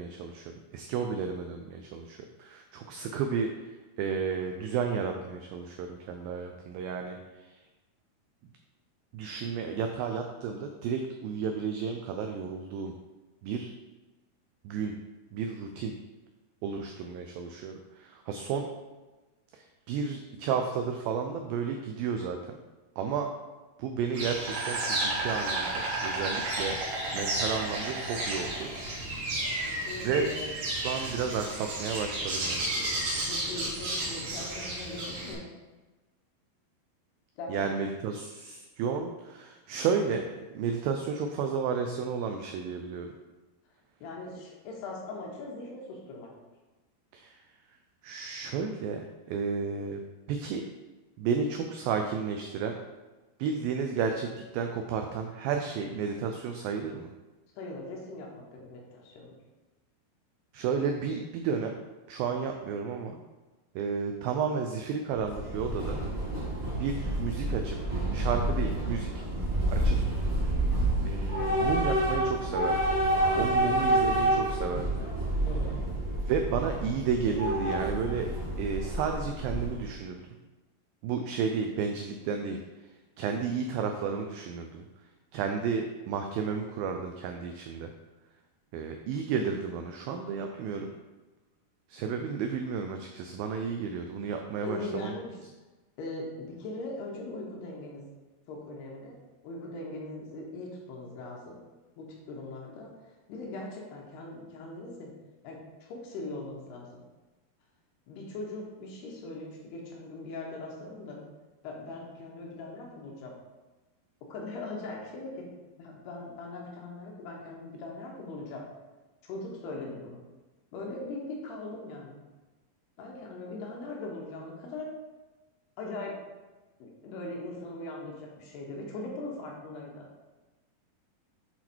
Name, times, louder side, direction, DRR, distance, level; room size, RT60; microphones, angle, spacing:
voice 1, 0.0-3.5 4.0-7.2 9.1-12.9 13.4-13.7 14.7-14.9 15.3-15.9 16.6-18.7 19.5-22.6 23.0-23.3 23.8-26.8 27.1-28.7 30.0-32.7 37.5-43.1 47.1-47.4 48.0-50.0 50.3-50.6 51.2-52.8 53.4-54.3 54.5-57.1 60.5-61.7 62.1-63.1 63.8-66.0 66.8-67.8 68.1-69.2 69.7-70.0 71.0-72.8 73.4-74.9 76.3-78.3 78.6-80.2 81.0-82.6 83.2-84.8 85.3-87.9 88.7-90.9 91.9-95.1, right 6 dB, 85° right, 4 dB, 2.1 m, -32 dB
Insect, 24.1-35.3, right 1 dB, 65° right, 2.8 m, -32 dB
voice 2, 29.6-30.5 33.3-35.5 37.4-37.6 44.0-46.3 57.5-59.4 69.6-69.8 73.6-74.0 75.4-75.9 94.6-95.4 96.0-98.1 98.5-99.2 99.4-101.6 102.0-105.1 105.4-106.9 108.1-111.3 111.6-113.4 114.3-115.5 115.8-118.7 119.2-120.2 120.7-122.2 123.0-124.9 125.8-126.2 126.8-130.1, left 2 dB, 80° left, -1 dB, 3.2 m, -40 dB
Train / Subway metro underground, 65.1-80.0, right 1 dB, 25° right, 1.4 m, -29 dB
7.9 x 4.1 x 4.4 m, 1.2 s
omnidirectional pair, 4.7 m